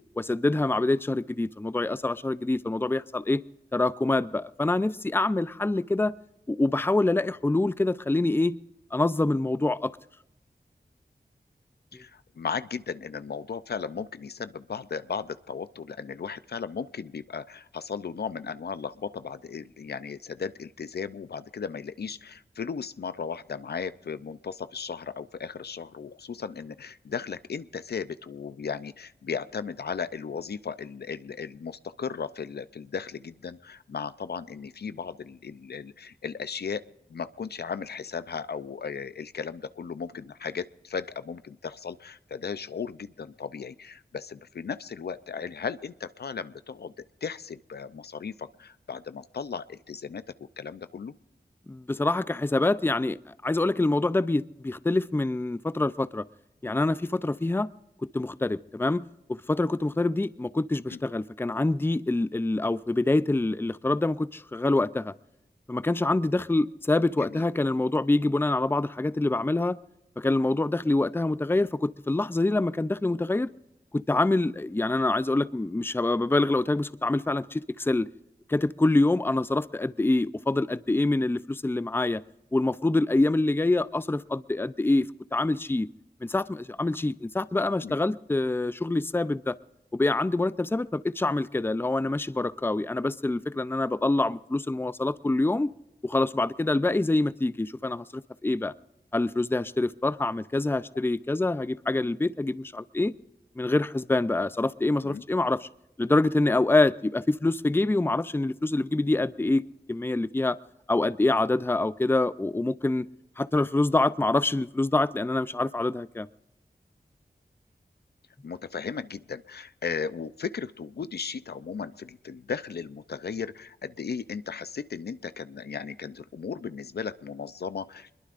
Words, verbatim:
واسددها مع بداية الشهر الجديد، فالموضوع يأثّر على الشهر الجديد، فالموضوع بيحصل إيه، تراكمات بقى. فأنا نِفْسي أعمل حل كده و وباحاول ألاقي حلول كده تخلّيني إيه، أنظّم الموضوع أكتر. معاك جدًا إن الموضوع فعلًا ممكن يسبب بعض بعض التوتر، لأن الواحد فعلًا ممكن بيبقى حصل له نوع من أنواع اللخبطة بعد ال يعني سداد التزامه، وبعد كده ما يلاقيش فلوس مرة واحدة معاه في منتصف الشهر أو في آخر الشهر، وخصوصًا إن دخلك أنت ثابت ويعني بيعتمد على الوظيفة ال ال المستقرة في ال في الدخل جدًا، مع طبعًا إن في بعض ال ال ال الأشياء ما تكونش عامل حسابها أو آآ الكلام ده كله ممكن حاجات فجأة ممكن تحصل. فده شعور جدًا طبيعي، بس ب في نفس الوقت هل هل أنت فعلًا بتقعد تحسب مصاريفك بعد ما تطلّع التزاماتك والكلام ده كله؟ بصراحة كحسابات يعني عايز أقول لك الموضوع ده بي بيختلف من فترة لفترة، يعني أنا في فترة فيها كنت مغترب تمام، وفي الفترة اللي كنت مغترب دي ما كنتش إمم، باشتغل، فكان عندي ال ال أو في بداية ال الاغتراب ده ما كنتش شغال وقتها، فما كانش عندي دخل ثابت جميل، وقتها، كان الموضوع بييجي بناءً على بعض الحاجات اللي باعملها، فكان الموضوع دخلي وقتها متغيّر، فكنت في اللحظة دي لمّا كان دخلي متغيّر، كنت عامل يعني أنا عايز أقول لك مش هابقى بابالغ لو قُلت لك بس كنت عامل فعلًا sheet Excel كاتب كل يوم أنا صرفت قد إيه، وفاضل قد إيه من الفلوس اللي معايا، والمفروض الأيام اللي جاية أصرف قد قد إيه، فكنت عامل sheet من ساعة ما عامل sheet من ساعة بقى ما جميل، اشتغلت آه، شغلي الثابت ده، وبقى عندي مرتب ثابت ما بقيتش أعمل كده، اللي هو أنا ماشي بركاوي، أنا بس الفكرة إن أنا باطلّع فلوس المواصلات كل يوم وخلاص، وبعد كده الباقي زي ما تيجي، شوف أنا هاصرفها في إيه بقى، هل الفلوس دي هاشتري فطار، هاعمل كذا، هاشتري كذا، هاجيب حاجة للبيت، هاجيب مش عارف إيه، من غير حسبان بقى، صرفت إيه، ما صرفتش إيه، ما أعرفش. لدرجة إن أوقات يبقى في فلوس في جيبي وما أعرفش إن الفلوس اللي في جيبي دي قد إيه الكمية اللي فيها أو قد إيه عددها أو كده، و وممكن حتى لو الفلوس ضاعت ما أعرفش إن الفلوس ضاعت لإن أنا مش عارف عددها كام. متفهمك جدًا، آآ، وفكرة وجود الشيت عمومًا في ال في الدخل المتغير قد إيه أنت حسيت إن أنت كان يعني كانت الأمور بالنسبة لك منظمة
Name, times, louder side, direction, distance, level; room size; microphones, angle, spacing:
voice 1, 0.2-3.4 3.7-6.1 6.5-8.6 8.9-9.9 51.7-53.2 53.4-56.2 56.6-57.7 58.1-65.1 65.7-69.8 70.2-73.5 73.9-78.1 78.5-82.2 82.5-85.9 86.2-89.6 89.9-95.7 96.0-98.7 99.1-103.1 103.6-105.7 106.0-109.6 109.9-110.6 110.9-113.1 113.4-116.3, left 2 dB, 15° left, 0.5 m, -26 dB
voice 2, 11.9-36.8 37.1-46.9 47.2-51.1 60.9-61.0 67.2-67.4 87.8-88.0 105.0-105.2 118.4-128.1, left 6 dB, 75° left, 0.5 m, -36 dB
23.5 x 21.5 x 2.5 m
cardioid pair, 45°, 17 cm